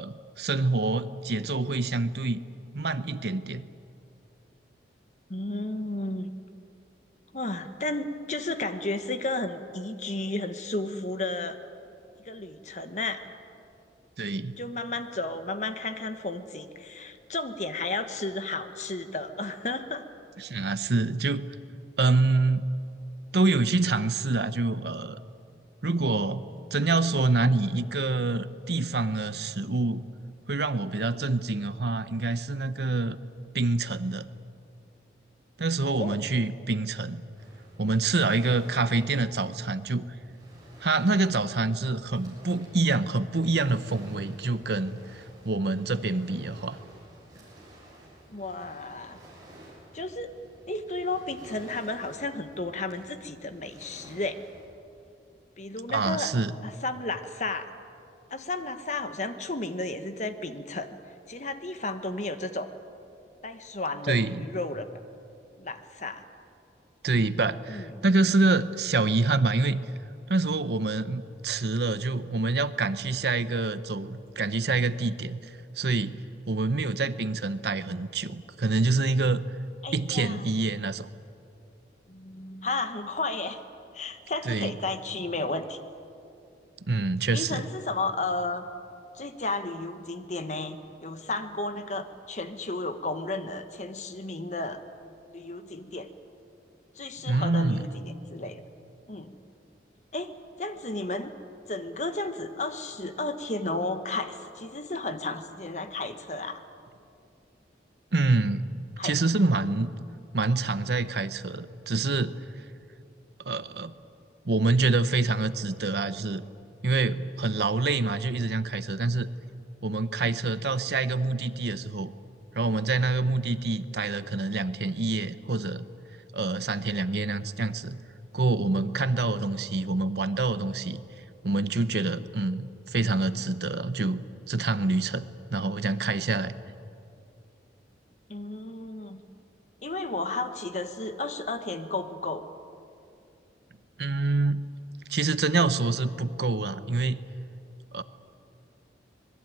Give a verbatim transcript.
生活节奏会相对慢一点点。嗯，哇，但就是感觉是一个很宜居、很舒服的一个旅程呐、对，就慢慢走，慢慢看看风景，重点还要吃好吃的。啊是就嗯都有去尝试啊，就呃如果真要说哪里一个地方的食物会让我比较震惊的话，应该是那个槟城的。那时候我们哦，去槟城，我们吃了一个咖啡店的早餐，就它那个早餐是很不一样、很不一样的风味，就跟我们这边比的话，哇，就是一堆咯，槟城他们好像很多他们自己的美食诶，比如那个啊是阿萨姆拉萨，阿萨姆拉萨好像出名的也是在槟城，其他地方都没有这种带酸的对鱼肉的拉萨。对吧？那个嗯，是个小遗憾吧，因为那时候我们迟了，就我们要赶去下一个走，赶去下一个地点，所以我们没有在槟城待很久，可能就是一个哎一天呀，一夜那种。哈，很快耶，下次可以对，再去，没有问题。嗯，确槟城实。是什么？呃，最佳旅游景点呢？有上过那个全球有公认的前十名的旅游景点，最适合的旅游景嗯，点之类的。嗯，哎，这样子你们整个这样子二十二天哦，开其实是很长时间在开车啊，嗯，其实是开车。蛮蛮常在开车的，只是呃，我们觉得非常的值得啊，就是因为很劳累嘛，就一直这样开车。但是我们开车到下一个目的地的时候，然后我们在那个目的地待了可能两天一夜，或者呃三天两夜那样子，这样子。过后我们看到的东西，我们玩到的东西，我们就觉得嗯非常的值得了，就这趟旅程，然后这样开下来。嗯，因为我好奇的是二十二天够不够？嗯，其实真要说是不够啊，因为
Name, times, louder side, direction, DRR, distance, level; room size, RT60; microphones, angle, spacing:
voice 1, 0.0-2.4 2.7-3.7 14.2-14.6 20.4-21.5 22.0-22.7 23.3-25.2 25.8-26.4 26.7-30.1 30.5-33.2 33.5-34.3 35.6-37.2 37.8-40.1 40.8-46.8 55.9-56.5 64.1-64.4 67.0-69.8 70.3-76.2 76.5-79.4 79.9-81.1 84.4-84.7 86.9-87.7 97.2-97.9 108.1-108.7 109.0-109.9 110.3-112.4 113.5-114.0 114.4-116.4 116.8-119.3 119.8-122.1 122.5-125.8 126.3-128.0 128.3-131.0 131.4-134.2 134.5-136.5 144.0-144.6 145.1-147.2 147.9-148.0, right 3 dB, 70° right, 14 dB, 0.8 m, -26 dB
voice 2, 5.3-6.3 7.3-11.6 12.2-13.2 14.6-20.0 36.0-36.2 48.3-49.2 49.9-50.3 50.7-54.4 55.6-56.3 56.6-57.7 58.3-60.9 61.3-62.7 63.4-64.9 65.6-66.2 67.7-67.9 79.8-80.5 82.1-83.6 83.9-85.8 87.3-88.7 89.1-94.8 95.3-96.1 97.0-98.6 99.1-99.4 100.1-100.3 100.6-101.3 101.7-106.6 109.0-109.1 138.3-139.2 139.8-142.4, left 2 dB, 40° left, 9 dB, 1.3 m, -33 dB
Waves surf, 37.4-54.7, right 1 dB, 20° right, 7.0 m, -52 dB
25.5 x 20.5 x 9.3 m, 2.6 s
head